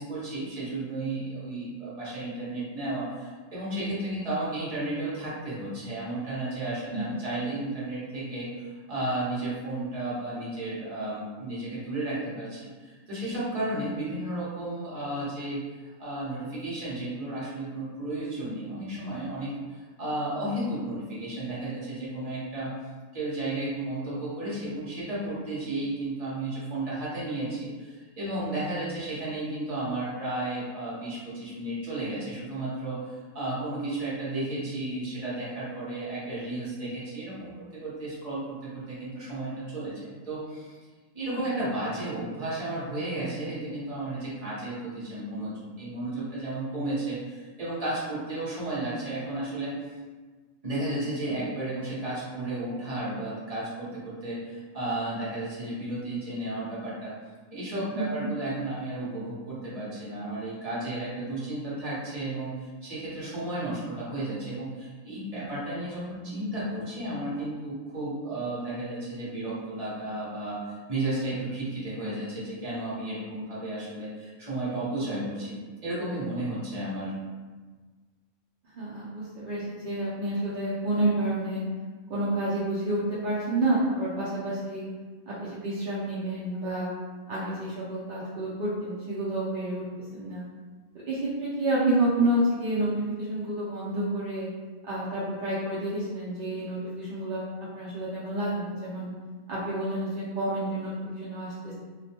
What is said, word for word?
করছি সেজন্যই ওই বা বাসায় ইন্টারনেট নেওয়া এবং সেক্ষেত্রে কিন্তু আমাকে ইন্টারনেটেও থাকতে হচ্ছে। এমনটা না যে আসলে আমি চাইলেই ইন্টারনেট থেকে আ নিজের ফোনটা বা নিজের আম নিজেকে দূরে রাখতে পারছি। তো সেসব কারণে বিভিন্ন রকম আ যে আ নোটিফিকেশন যেগুলোর আসলে কোনো প্রয়োজন নেই। অনেক সময় অনেক আ অহেতুক নোটিফিকেশন দেখা যাচ্ছে যে কোনো একটা কেউ জায়গায় মন্তব্য করেছে এবং সেটা পড়তে যেয়েই কিন্তু আমি ওই যে ফোনটা হাতে নিয়েছি এবং দেখা যাচ্ছে সেখানেই কিন্তু আমার প্রায় আ বিশ পঁচিশ মিনিট চলে গেছে। শুধুমাত্র আ কোনো কিছু একটা দেখেছি, সেটা দেখার পরে একটা রিলস দেখেছি। এরকম করতে, করতে স্ক্রল করতে, করতে কিন্তু সময়টা চলে যায়। তো এরকম একটা বাজে অভ্যাস আমার হয়ে গেছে। এতে কিন্তু আমার এই যে কাজের প্রতি যে মনোযোগ, এই মনোযোগটা যেমন কমেছে এবং কাজ করতেও সময় লাগছে। এখন আসলে দেখা যাচ্ছে যে একবারে বসে কাজ করে ওঠার বা কাজ করতে, করতে আ দেখা যাচ্ছে যে বিরতি যে নেওয়ার ব্যাপারটা, এইসব ব্যাপারগুলো এখন আমি আর উপভোগ করতে পারছি না। আমার এই কাজের একটা দুশ্চিন্তা থাকছে এবং সেক্ষেত্রে সময় নষ্টটা হয়ে যাচ্ছে এবং এই ব্যাপারটা নিয়ে যখন চিন্তা করছি আমার কিন্তু খুব আ দেখা যাচ্ছে যে বিরক্ত লাগা বা মেজাজটা একটু খিটখিটে হয়ে যাচ্ছে যে কেন আমি এরকমভাবে আসলে সময়টা অপচয় করছি। এরকমই মনে হচ্ছে আমার। হ্যাঁ, বুঝতে পেরেছি যে আপনি আসলে ফোনের কারণে কোনো কাজই গুছিয়ে উঠতে পারছেন না। আবার পাশাপাশি আপনি যে বিশ্রাম নিবেন বা আগে যে সকল কাজগুলো করতেন সেগুলোও পেরে উঠতেছেন না। তো এক্ষেত্রে কি আপনি কখনো হচ্ছে গিয়ে নোটিফিকেশন গুলো বন্ধ করে আ তারপর ট্রাই করে দেখেছিলেন যে এই নোটিফিকেশন গুলো আপ আপনার আসলে তেমন লাগে না? যেমন আপনি বললেন হচ্ছে কমেন্টের নোটিফিকেশনও আসতেছে।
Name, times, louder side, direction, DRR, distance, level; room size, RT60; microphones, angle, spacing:
voice 1, 0.0-15.6 16.0-22.8 23.1-40.8 41.1-49.7 50.6-57.1 57.5-75.6 75.8-77.2, right 2 dB, 35° right, -8 dB, 0.8 m, -33 dB
voice 2, 57.9-58.3 78.7-81.6 82.1-84.9 85.3-86.9 87.3-90.4 91.1-94.5 94.8-97.4 97.7-99.1 99.5-101.7, right 1 dB, 65° right, -9 dB, 0.5 m, -29 dB
2.5 x 2.1 x 2.7 m, 1.4 s
omnidirectional pair, 1.4 m